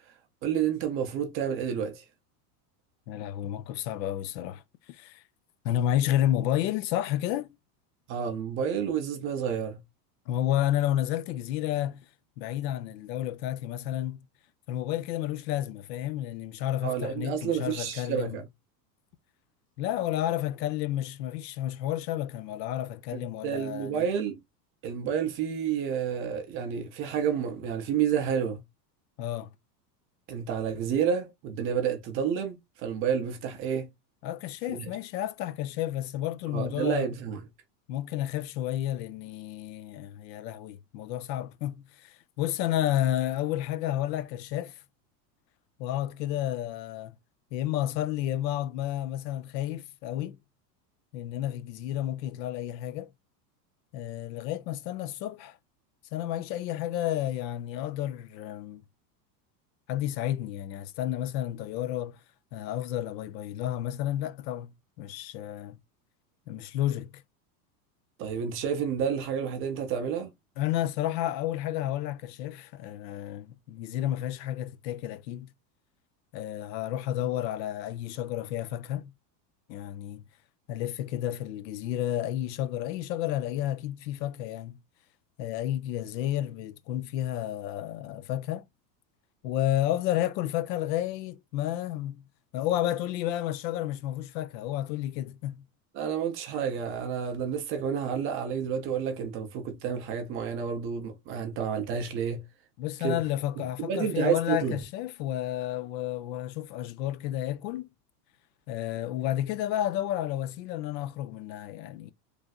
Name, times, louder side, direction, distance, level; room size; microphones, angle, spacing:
voice 1, 0.4-2.1 8.1-9.8 16.8-18.4 23.1-24.4 24.8-28.6 30.3-33.9 34.7-34.9 36.5-37.4 68.2-70.3 95.9-102.4 103.0-103.2 103.6-104.8, right 8 dB, 30° right, 0.3 m, -30 dB
voice 2, 3.1-4.6 4.9-5.2 5.6-7.5 10.3-12.0 12.4-14.3 14.7-18.4 19.8-24.1 29.2-29.5 34.2-37.1 37.9-44.8 45.8-47.1 47.5-50.4 51.1-53.1 53.9-55.6 56.1-58.8 59.9-62.2 62.5-65.8 66.5-67.2 70.6-75.5 76.3-79.1 79.7-80.2 80.7-84.8 85.4-88.6 89.4-92.2 92.5-95.6 102.8-107.9 108.7-112.1, left 12 dB, 80° left, 0.6 m, -31 dB
3.2 x 2.5 x 2.3 m
supercardioid pair, 125°, 50 cm